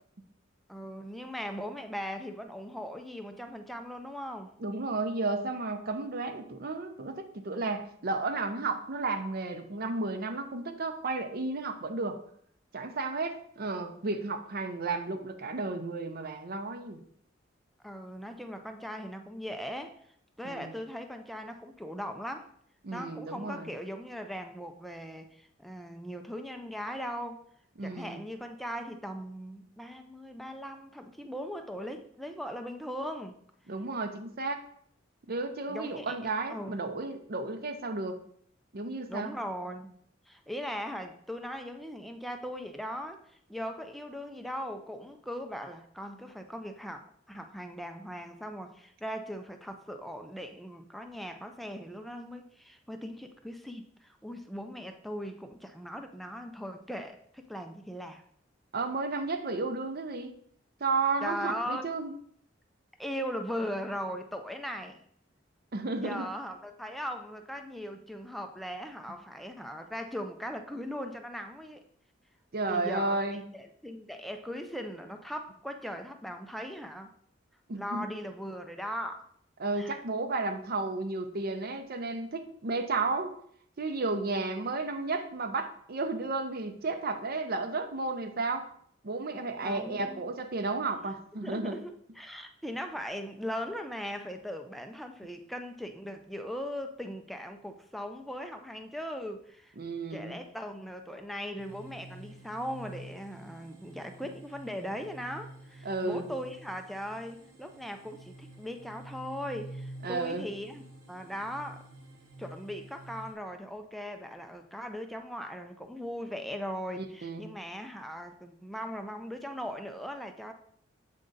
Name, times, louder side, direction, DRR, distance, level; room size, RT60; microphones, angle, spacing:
voice 1, 0.7-4.5 17.8-20.0 20.4-22.5 22.9-27.4 27.8-33.4 35.7-36.2 36.5-36.8 39.1-39.9 40.3-43.2 43.5-58.2 61.2-61.9 63.0-65.0 66.0-71.8 72.7-73.2 73.5-77.1 77.7-79.3 79.8-80.0 89.6-90.3 91.4-99.7 100.1-111.8 112.4-120.5, equal, ahead, 5 dB, 0.3 m, -39 dB
voice 2, 4.6-12.2 12.7-17.0 20.4-20.8 22.8-23.7 27.8-28.2 33.7-34.6 35.3-38.2 38.7-39.4 58.7-60.4 60.8-62.1 65.7-66.3 72.5-73.4 77.7-78.1 79.6-83.4 83.8-88.7 89.0-91.8 99.8-100.4 105.8-106.2 110.0-110.5 117.0-117.5, right 3 dB, 50° right, 8 dB, 0.6 m, -33 dB
sound 1, 101.6-113.3, right 1 dB, 75° right, 1.2 m, -49 dB
7.6 x 3.7 x 3.9 m, 0.65 s
head